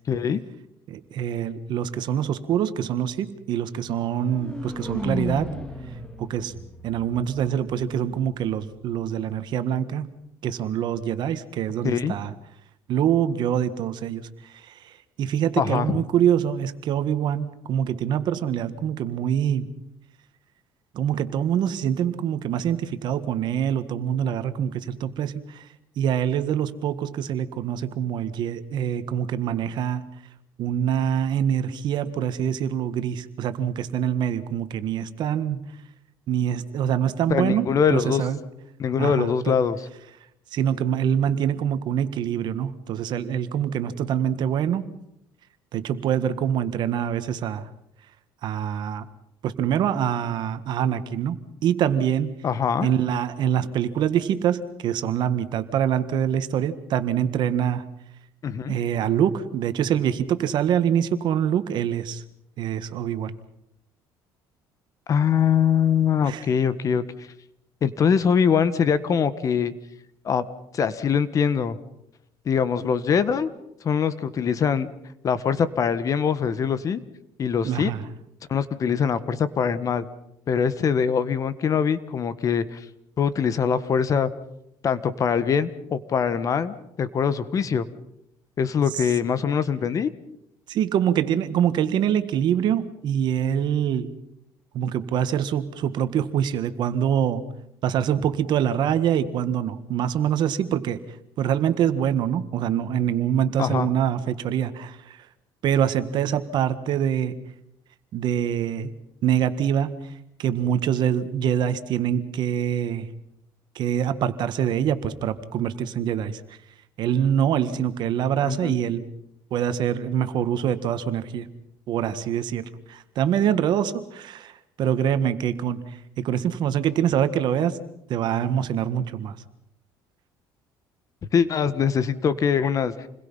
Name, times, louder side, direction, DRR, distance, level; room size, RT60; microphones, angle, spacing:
voice 1, 0.1-0.4 11.8-12.1 15.6-16.0 37.3-38.2 38.8-39.8 52.4-52.9 58.4-58.7 65.1-67.0 67.8-69.7 70.2-70.4 70.7-71.8 72.4-73.5 73.8-74.9 75.2-77.0 77.4-77.9 78.5-80.0 80.5-82.8 83.2-84.3 84.8-87.9 88.6-90.1 103.6-103.9 118.4-118.7 131.3-133.1, left 7 dB, 40° left, 14 dB, 1.4 m, -23 dB
voice 2, 0.9-5.5 6.2-6.5 6.8-10.1 10.4-12.3 12.9-19.7 20.9-25.7 26.0-30.0 30.6-35.6 36.3-38.4 39.0-39.6 40.5-44.9 45.7-47.7 48.4-49.1 49.4-52.4 52.8-57.8 58.7-62.2 62.6-63.3 66.2-66.4 72.8-72.9 77.6-78.0 88.9-89.0 90.7-94.1 94.7-97.4 97.8-101.0 101.4-105.3 105.6-107.4 108.1-108.9 109.2-110.1 110.4-113.1 113.8-116.6 117.0-119.0 119.5-121.5 121.9-127.8 128.1-129.4, right 9 dB, 60° right, 11 dB, 1.7 m, -25 dB
sound 1, 4.0-8.0, left 2 dB, 10° left, 2.5 m, -34 dB
28.5 x 21.5 x 5.6 m, 0.79 s
cardioid pair, 120°, 9 cm